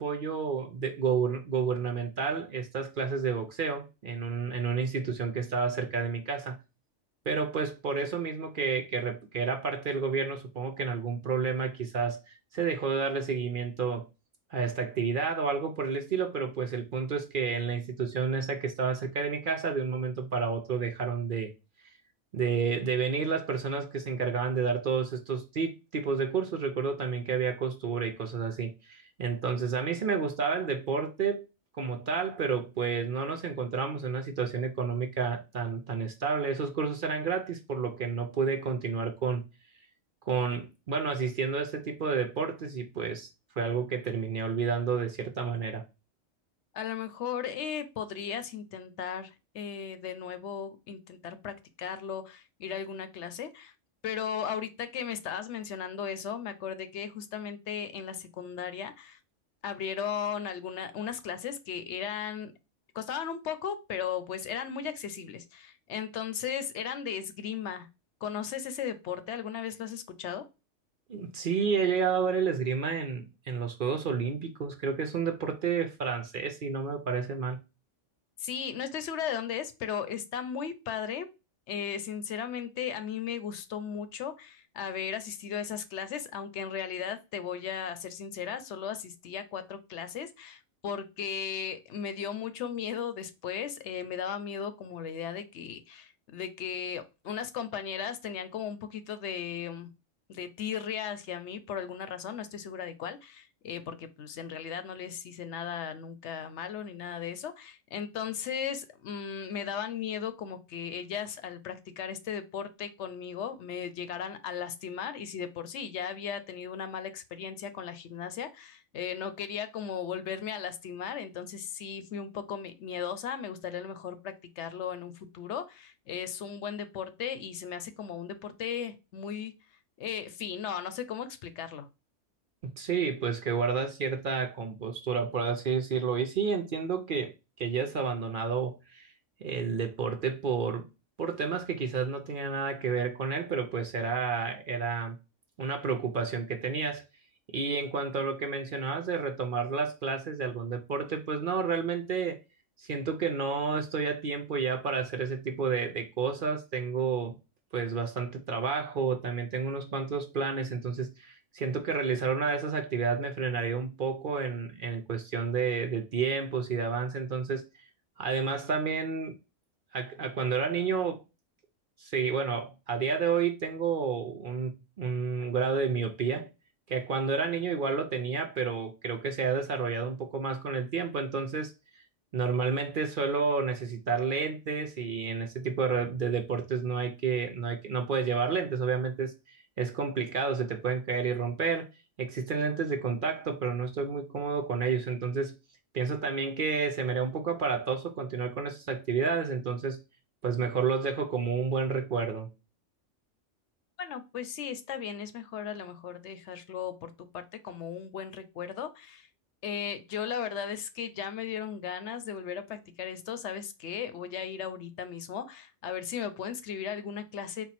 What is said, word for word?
apoyo de gober- gubernamental estas clases de boxeo en un- en una institución que estaba cerca de mi casa. Pero pues por eso mismo que, que, re- que era parte del gobierno, supongo que en algún problema quizás se dejó de darle seguimiento a esta actividad o algo por el estilo, pero pues el punto es que en la institución esa que estaba cerca de mi casa, de un momento para otro dejaron de, de, de venir las personas que se encargaban de dar todos estos ti- tipos de cursos. Recuerdo también que había costura y cosas así. Entonces, a mí sí me gustaba el deporte como tal, pero pues no nos encontramos en una situación económica tan, tan estable. Esos cursos eran gratis, por lo que no pude continuar con, con, bueno, asistiendo a este tipo de deportes y pues fue algo que terminé olvidando de cierta manera. A lo mejor eh, podrías intentar eh, de nuevo, intentar practicarlo, ir a alguna clase, pero ahorita que me estabas mencionando eso, me acordé que justamente en la secundaria abrieron algunas unas clases que eran, costaban un poco, pero pues eran muy accesibles. Entonces eran de esgrima. ¿Conoces ese deporte? ¿Alguna vez lo has escuchado? Sí, he llegado a ver el esgrima en, en los Juegos Olímpicos. Creo que es un deporte francés y no me parece mal. Sí, no estoy segura de dónde es, pero está muy padre. Eh, sinceramente, a mí me gustó mucho haber asistido a esas clases, aunque en realidad te voy a ser sincera, solo asistí a cuatro clases porque me dio mucho miedo después. Eh, me daba miedo como la idea de que, de que unas compañeras tenían como un poquito de, de tirria hacia mí por alguna razón, no estoy segura de cuál. Eh, porque pues en realidad no les hice nada nunca malo ni nada de eso. Entonces, mm, me daban miedo como que ellas al practicar este deporte conmigo me llegaran a lastimar y si de por sí ya había tenido una mala experiencia con la gimnasia, eh, no quería como volverme a lastimar, entonces sí fui un poco mi- miedosa, me gustaría a lo mejor practicarlo en un futuro. Es un buen deporte y se me hace como un deporte muy eh, fino, no sé cómo explicarlo. Sí, pues que guarda cierta compostura, por así decirlo. Y sí, entiendo que, que hayas abandonado el deporte por, por temas que quizás no tenían nada que ver con él, pero pues era, era una preocupación que tenías. Y en cuanto a lo que mencionabas de retomar las clases de algún deporte, pues no, realmente siento que no estoy a tiempo ya para hacer ese tipo de, de cosas. Tengo pues bastante trabajo, también tengo unos cuantos planes, entonces siento que realizar una de esas actividades me frenaría un poco en, en cuestión de, de tiempos y de avance, entonces... Además, también a, a cuando era niño, sí, bueno, a día de hoy tengo un, un grado de miopía que cuando era niño igual lo tenía, pero creo que se ha desarrollado un poco más con el tiempo. Entonces, normalmente suelo necesitar lentes y en este tipo de, re- de deportes no hay que, no hay que, no puedes llevar lentes. Obviamente es, es complicado, se te pueden caer y romper. Existen lentes de contacto, pero no estoy muy cómodo con ellos. Entonces, pienso también que se me haría un poco aparatoso continuar con esas actividades. Entonces, pues mejor los dejo como un buen recuerdo. Bueno, pues sí, está bien, es mejor a lo mejor dejarlo por tu parte como un buen recuerdo. Eh, yo la verdad es que ya me dieron ganas de volver a practicar esto. ¿Sabes qué? Voy a ir ahorita mismo a ver si me puedo inscribir a alguna clase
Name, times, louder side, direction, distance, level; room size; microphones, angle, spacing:
voice 1, 0.0-6.6 7.3-14.1 14.5-21.5 22.3-31.5 31.8-39.4 40.3-43.3 43.6-45.8 71.1-77.6 132.6-137.3 137.6-139.1 139.4-140.9 141.2-145.2 145.6-147.0 147.5-152.4 152.8-157.4 157.7-167.6 168.2-169.3 169.9-171.2 172.0-176.5 176.9-181.7 182.3-191.9 192.2-195.6 195.9-200.0 200.4-202.5, right 5 dB, 55° right, 0.7 m, -30 dB
voice 2, 46.7-53.7 54.0-59.2 59.6-62.5 62.9-67.9 68.2-70.4 78.4-81.3 81.7-99.9 100.3-129.5 130.0-131.9 204.0-209.3 209.6-217.6, left 8 dB, 75° left, 0.9 m, -36 dB
4.4 x 2.2 x 4.1 m
omnidirectional pair, 1.2 m